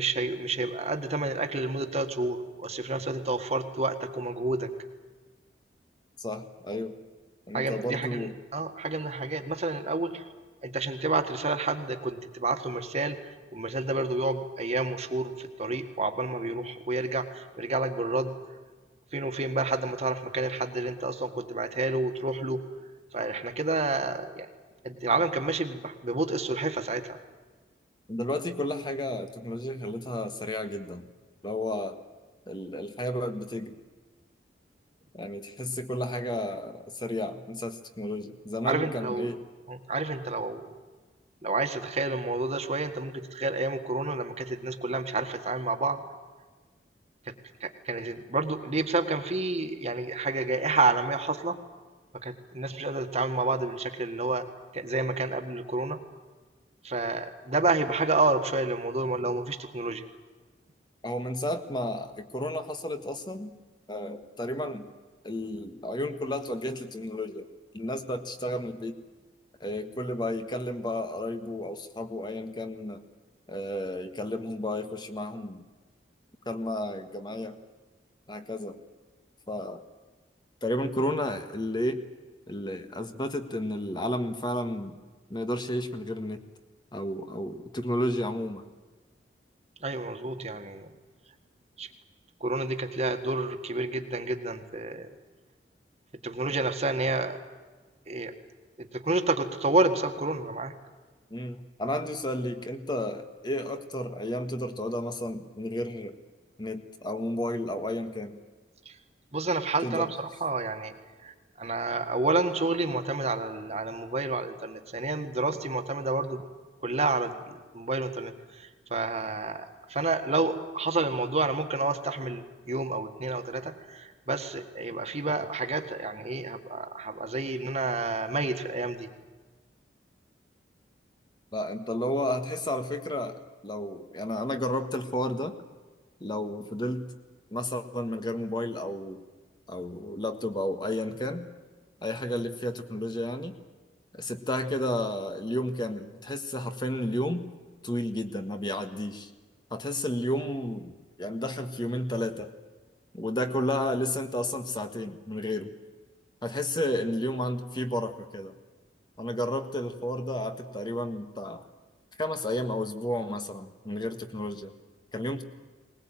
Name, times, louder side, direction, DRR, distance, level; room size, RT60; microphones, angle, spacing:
voice 1, 0.0-4.7 7.5-10.3 10.6-13.2 13.5-18.3 19.1-22.6 23.1-24.5 24.8-27.2 38.6-39.3 39.7-40.7 41.4-46.0 47.6-51.6 52.2-54.5 54.7-56.0 56.8-60.1 89.8-90.9 91.8-91.9 92.4-95.1 96.2-97.4 98.1-98.3 98.8-100.7 108.8-108.9 109.3-110.9 111.2-116.4 116.8-129.1, right 2 dB, 35° right, 7 dB, 1.8 m, -29 dB
voice 2, 6.2-7.0 7.5-8.3 28.1-31.1 31.4-32.0 32.5-33.8 35.1-39.4 61.0-63.5 63.9-64.8 65.2-67.5 67.7-68.9 69.6-73.0 73.5-75.6 76.4-77.5 78.3-78.8 79.5-79.8 80.6-82.0 82.5-84.9 85.3-86.4 86.9-88.6 101.3-106.2 106.6-108.4 109.8-110.1 131.5-135.6 136.2-137.1 137.5-139.2 139.7-141.5 142.0-143.6 144.1-147.5 147.8-149.3 149.7-152.5 153.1-155.7 156.4-158.6 159.2-161.7 162.2-164.7 165.1-165.4, left 1 dB, 25° left, 8 dB, 1.6 m, -32 dB
20.5 x 20.5 x 9.0 m, 1.3 s
head